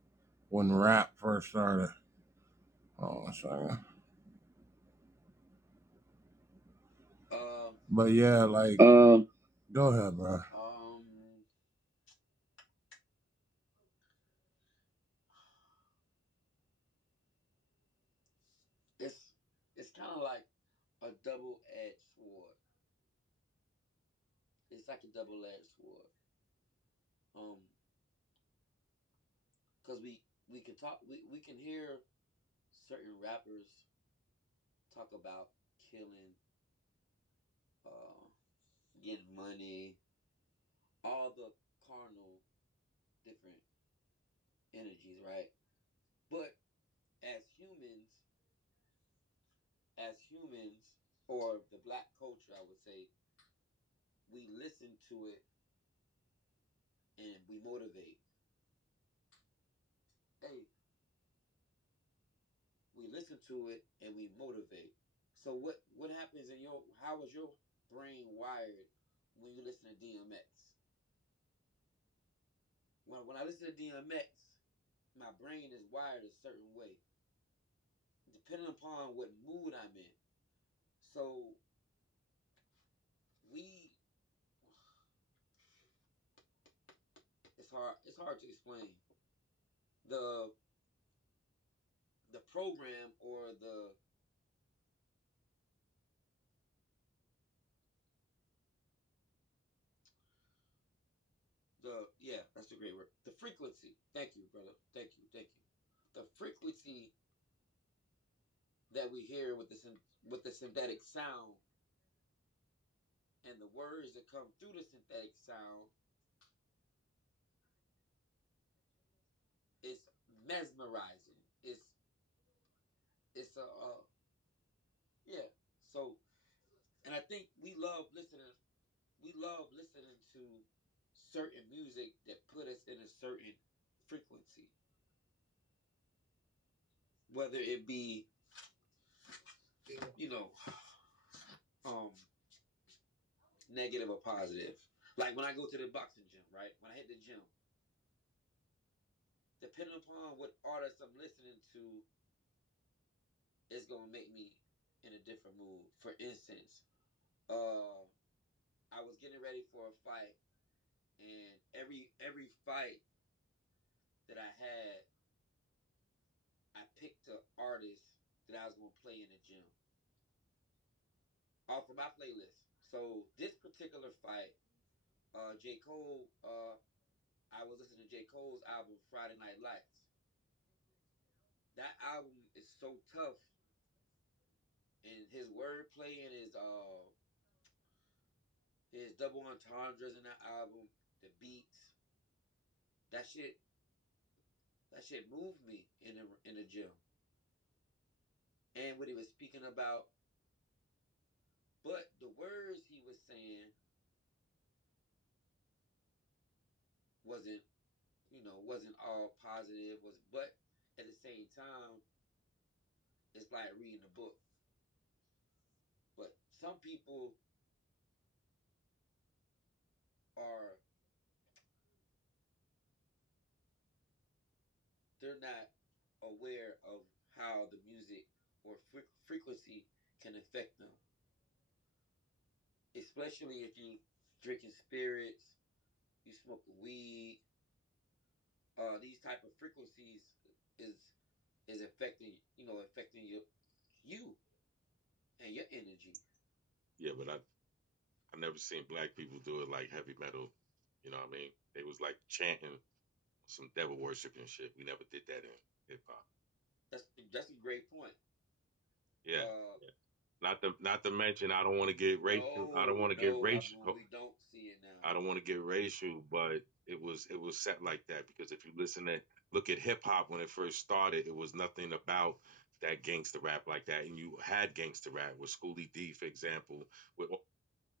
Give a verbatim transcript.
when rap first started. Hold on a second. Uh, but yeah, like, uh, go ahead, bro. Um, it's it's kind of like a double-edged sword. It's like a double-edged sword. Um, cause we we can talk, we we can hear certain rappers talk about killing, uh, getting money, all the carnal different energies, right? But as humans, as humans, or the black culture, I would say, we listen to it and we motivate. Hey, we listen to it and we motivate. So what, what happens in your, how is your brain wired when you listen to D M X? When, when I listen to D M X, my brain is wired a certain way, depending upon what mood I'm in. So we, it's hard, it's hard to explain. The the program or the the yeah, that's a great word. The frequency. Thank you, brother. Thank you, thank you. The frequency that we hear with the with the synthetic sound and the words that come through the synthetic sound, it's mesmerizing. It's it's a uh, yeah. So, and I think we love listening. We love listening to certain music that put us in a certain frequency, whether it be, you know, um, negative or positive. Like when I go to the boxing gym, right? When I hit the gym, depending upon what artist I'm listening to, it's gonna make me in a different mood. For instance, uh, I was getting ready for a fight, and every every fight that I had, I picked an artist that I was gonna play in the gym off of my playlist. So this particular fight, uh, J. Cole, uh, I was listening to J. Cole's album, Friday Night Lights. That album is so tough, and his wordplay and his uh his double entendres in that album, the beats, that shit, that shit moved me in the in the gym. And what he was speaking about, but the words he was saying wasn't, you know, wasn't all positive. Was but at the same time, it's like reading a book. But some people are, they're not aware of how the music or fre- frequency can affect them. Especially if you drinking spirits, you smoke weed, uh, these type of frequencies is is affecting, you know, affecting you, you and your energy. Yeah, but I I never seen black people do it like heavy metal. You know what I mean? They was like chanting some devil worship and shit. We never did that in hip hop. That's that's a great point. Yeah. Uh, yeah. Not to not to mention, I don't want to get racial. No, I don't want to no, get racial. I really don't see it now. I don't want to get racial, but it was it was set like that because if you listen to look at hip hop when it first started, it was nothing about that gangster rap like that, and you had gangster rap with Schoolie D, for example, with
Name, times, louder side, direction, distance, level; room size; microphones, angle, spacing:
voice 1, 0.5-1.9 3.0-3.8 7.9-9.3 9.7-10.5, right 2 dB, 15° right, 0.4 m, -26 dB
voice 2, 7.3-7.8 10.5-11.4 15.3-15.7 19.0-19.3 19.8-20.4 21.0-22.5 24.7-26.1 27.3-27.7 29.8-30.2 30.5-32.0 32.7-33.8 34.9-35.5 35.8-36.4 37.8-38.3 38.9-40.0 41.0-41.5 41.8-42.4 43.2-43.6 44.7-45.5 46.3-46.5 47.2-48.1 50.0-50.9 51.3-53.1 54.3-55.4 57.2-58.1 60.4-60.6 62.9-64.9 65.4-67.5 67.9-68.9 69.4-70.4 73.1-74.5 75.1-77.0 78.3-80.1 81.0-81.6 83.4-83.9 84.6-84.9 85.7-85.8 87.6-89.0 90.0-90.5 92.3-93.9 101.8-105.5 106.1-107.1 108.9-111.6 113.4-115.9 119.8-120.0 120.3-121.8 123.3-124.0 125.3-125.5 125.8-126.1 127.0-128.5 129.2-130.6 131.1-133.6 134.1-134.7 137.3-138.2 138.5-138.7 139.1-139.6 139.8-141.6 141.8-142.2 142.9-143.0 143.7-147.5 149.6-152.0 153.7-154.5 155.0-156.8 157.5-158.1 158.9-160.3 161.2-163.0 164.3-165.0 166.7-168.1 168.5-169.7 171.7-172.5 172.9-174.5 175.3-176.8 177.5-179.8 181.8-183.3 185.0-187.1 188.9-190.9 191.2-191.9 193.1-193.5 194.9-197.0 198.7-200.0 201.8-203.7 207.2-207.6 208.3-210.5 211.0-212.0 213.3-214.3 216.2-217.3 220.4-220.8 225.2-225.7 226.2-228.2 228.6-229.8 230.2-231.0 232.9-234.0 234.4-235.5 236.3-237.4 238.8-240.3 240.8-241.1 241.7-243.4 244.0-244.3 245.4-246.2 256.9-258.1 259.4-259.8 262.2-265.1, left 1 dB, 70° left, 2.8 m, -48 dB
voice 3, 247.0-247.4 248.3-250.5 251.0-252.8 253.5-255.6 256.1-256.2 259.3-259.5 260.4-263.9 265.0-266.6 266.9-269.2 269.5-277.4, right 4 dB, 40° right, 0.8 m, -39 dB
5.8 x 4.4 x 4.4 m
head